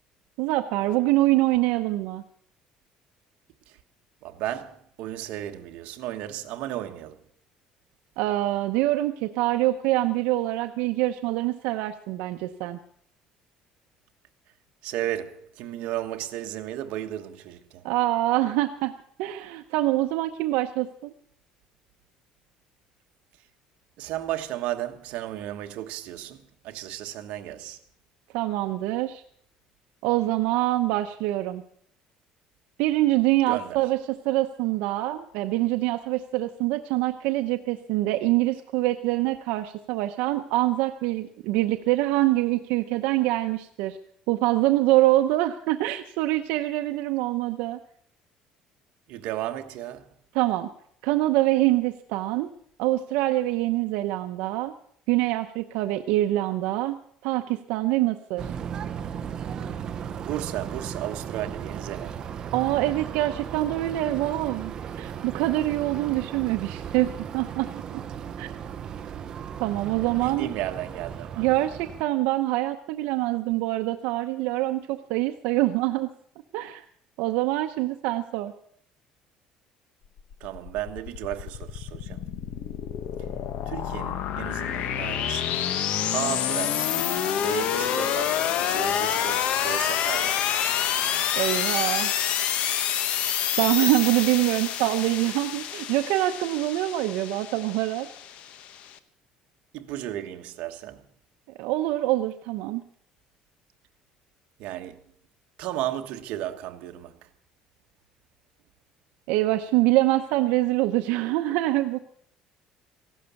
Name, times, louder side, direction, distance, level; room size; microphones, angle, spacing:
voice 1, 0.4-2.2 8.2-12.8 17.8-18.9 19.2-21.1 28.3-29.2 30.0-31.6 32.8-44.0 44.3-47.8 50.3-50.7 51.0-52.5 52.8-54.7 55.1-57.0 57.2-58.5 62.5-68.0 68.4-68.5 69.6-70.5 71.4-76.1 76.5-76.8 77.2-78.5 91.4-92.1 93.6-98.1 101.6-102.8 109.3-112.0, right 16 dB, 85° right, 0.8 m, -25 dB
voice 2, 4.2-7.2 14.8-17.8 24.0-27.8 33.5-33.8 49.1-50.1 60.2-62.3 70.1-71.4 80.4-82.2 83.7-85.7 86.1-86.9 87.3-90.4 99.7-101.0 104.6-105.0 105.6-107.2, right 13 dB, 65° right, 1.3 m, -34 dB
sound 1, 58.4-72.0, right 8 dB, 35° right, 0.8 m, -36 dB
sound 2, 80.2-98.9, left 9 dB, 55° left, 1.0 m, -28 dB
15.5 x 12.0 x 7.0 m
cardioid pair, 165°, 2 cm